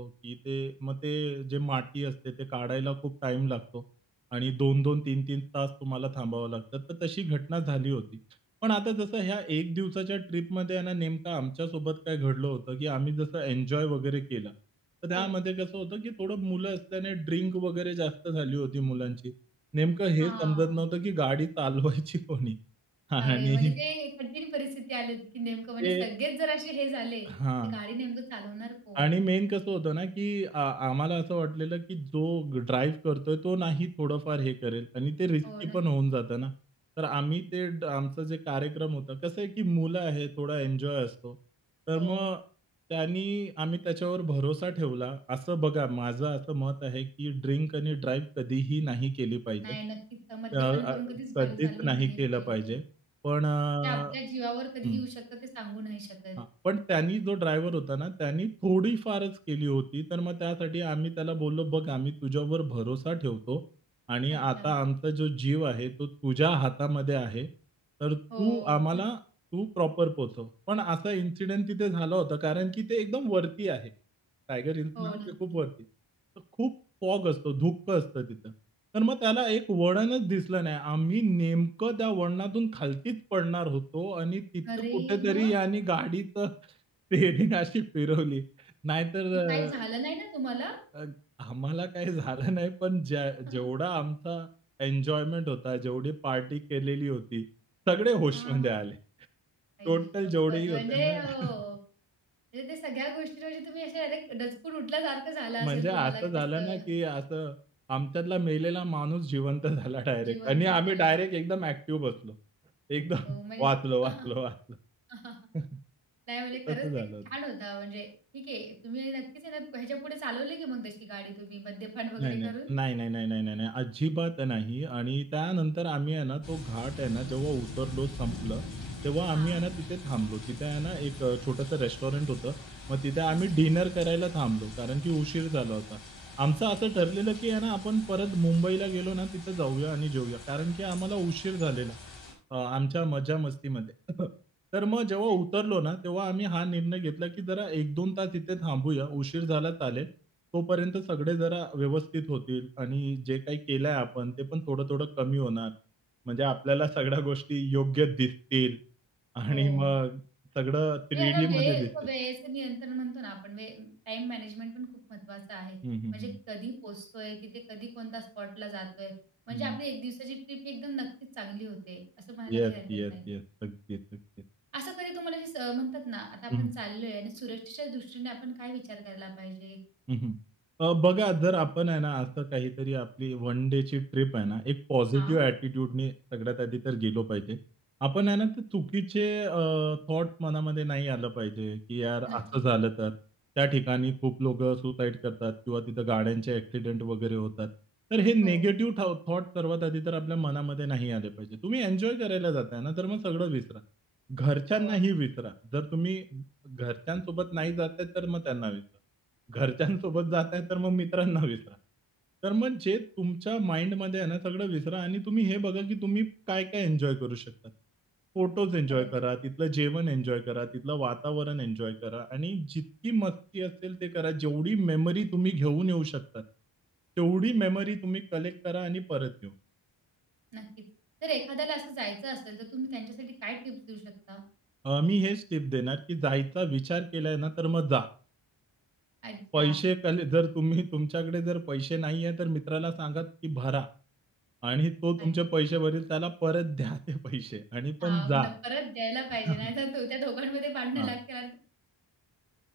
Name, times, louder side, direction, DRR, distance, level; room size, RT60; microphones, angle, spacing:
voice 1, 0.0-3.8 4.3-8.1 8.6-14.5 15.0-19.3 19.7-22.6 23.1-23.8 25.8-26.1 27.4-27.8 29.0-36.5 37.0-41.4 41.9-42.4 42.9-49.8 50.5-51.0 51.4-52.8 53.2-54.1 54.8-55.0 56.4-63.6 64.1-67.5 68.0-69.2 69.5-73.9 74.5-75.7 76.6-76.7 77.0-78.5 78.9-86.5 87.1-89.8 90.9-91.1 91.4-94.5 94.8-97.5 97.9-99.0 99.8-101.2 105.6-107.6 107.9-112.4 112.9-114.5 115.5-115.8 116.7-117.2 122.2-128.6 129.0-132.6 132.9-136.0 136.4-142.0 142.5-143.9 144.2-144.3 144.7-150.1 150.5-155.7 156.3-158.8 159.3-160.2 160.6-161.9 165.8-166.4 169.5-169.8 172.5-174.0 176.5-176.7 180.1-180.4 180.8-187.6 188.0-193.1 193.6-197.7 198.1-203.8 204.3-208.8 209.5-211.8 212.4-217.4 218.4-226.4 227.2-229.5 234.8-238.1 239.5-243.9 244.6-248.5 249.5-249.7 250.9-251.1, right 3 dB, 15° right, 12 dB, 0.4 m, -29 dB
voice 2, 20.2-20.8 23.2-27.3 27.6-29.1 35.4-35.8 41.9-42.3 49.6-50.0 50.3-52.7 53.8-56.4 64.3-64.7 68.3-69.0 74.9-75.3 84.6-85.5 89.5-90.8 93.5-93.6 98.3-98.8 99.8-100.0 100.5-101.8 102.5-106.8 110.2-111.2 113.2-113.7 114.0-114.3 115.1-115.4 116.3-116.9 117.2-118.1 118.3-122.7 129.3-129.6 133.3-133.7 145.3-145.4 159.5-159.9 161.1-165.8 166.1-169.1 169.5-171.1 171.4-172.0 172.3-173.2 174.7-179.8 185.1-185.4 192.3-192.6 198.4-198.7 204.7-205.0 218.9-219.1 230.5-230.7 231.2-234.4 239.2-239.7 245.2-245.3 248.0-251.5, right 4 dB, 75° right, 2 dB, 3.2 m, -36 dB
sound 1, 126.4-142.3, left 2 dB, 70° left, 5.3 m, -43 dB
14.0 x 10.5 x 2.4 m, 0.37 s
wide cardioid pair, 130°, 47 cm